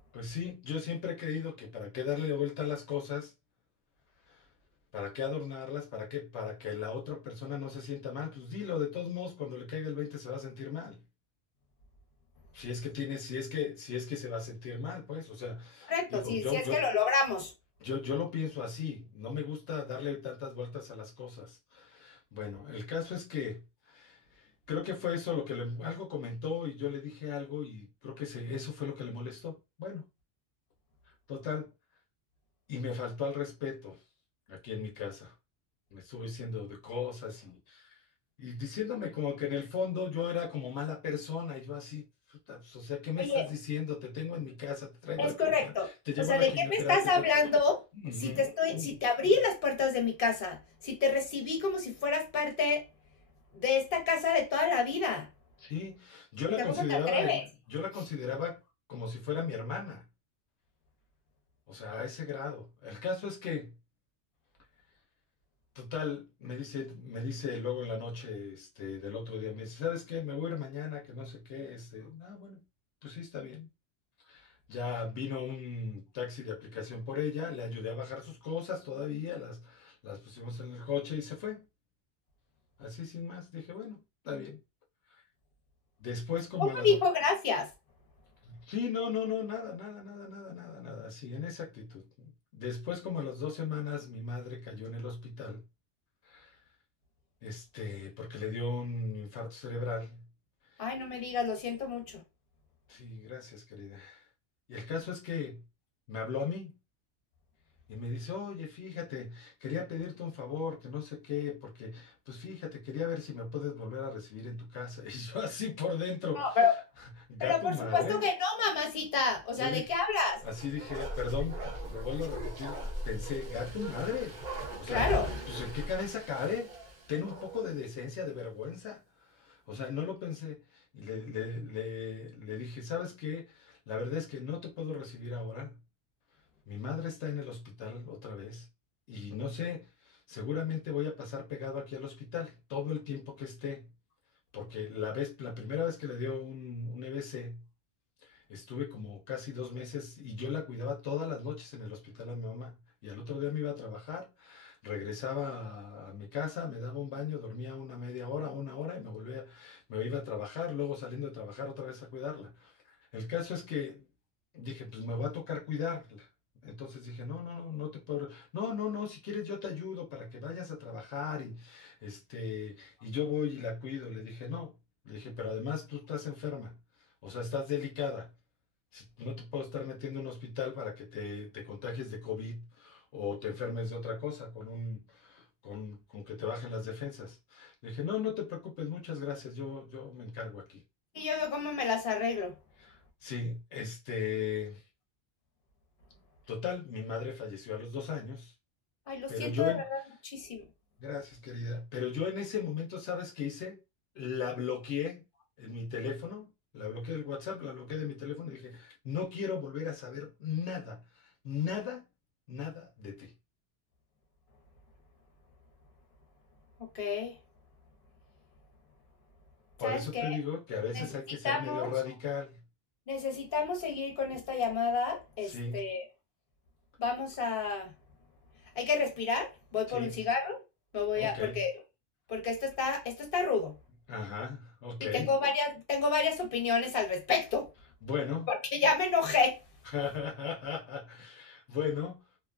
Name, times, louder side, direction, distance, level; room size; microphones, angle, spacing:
voice 1, 0.1-3.3 4.3-4.4 4.9-11.0 12.5-16.8 17.8-23.6 23.9-30.0 31.3-31.7 32.7-34.0 34.5-35.3 35.9-38.0 38.4-42.0 42.3-47.2 47.9-48.9 55.6-58.6 58.9-60.0 61.7-63.7 65.8-72.6 73.0-73.7 74.2-81.6 82.8-84.6 86.0-86.9 88.4-95.6 96.3-96.6 97.4-100.2 100.7-100.9 102.9-104.2 104.7-105.6 106.1-106.8 107.9-116.6 117.3-118.2 119.6-119.9 120.4-124.4 124.8-125.1 125.5-126.7 127.1-129.0 129.4-135.7 136.7-138.7 139.1-143.9 144.5-147.6 148.2-152.7 153.0-162.7 163.1-164.1 164.5-166.3 166.6-174.7 175.0-176.8 177.2-178.3 178.9-190.8 192.8-194.8 196.5-198.5 199.3-199.8 201.0-203.8 204.2-205.2 205.6-212.0 212.5-213.3 219.8-222.6 225.4-225.8 229.9-230.2 231.2-231.6 234.1-235.3 238.0-238.5 239.9-242.2, left 7 dB, 85° left, 0.9 m, -37 dB
voice 2, 15.9-17.5 43.2-43.4 45.2-45.9 46.2-47.8 48.2-50.6 50.8-52.8 53.5-55.3 56.6-57.4 86.6-87.7 100.8-102.2 116.4-116.7 117.4-120.4 124.9-125.3 191.1-192.5 199.1-200.0 200.2-200.6 216.8-217.4 219.8-220.4 220.9-221.1 221.4-221.9 223.1-226.1 227.0-227.9 228.8-230.6 230.9-231.7 232.3-233.7 235.0-237.7 238.5-239.6, left 5 dB, 55° left, 0.9 m, -29 dB
Bark, 120.2-127.8 128.1-128.2, equal, 50° right, 0.8 m, -39 dB
2.7 x 2.2 x 2.4 m
omnidirectional pair, 1.1 m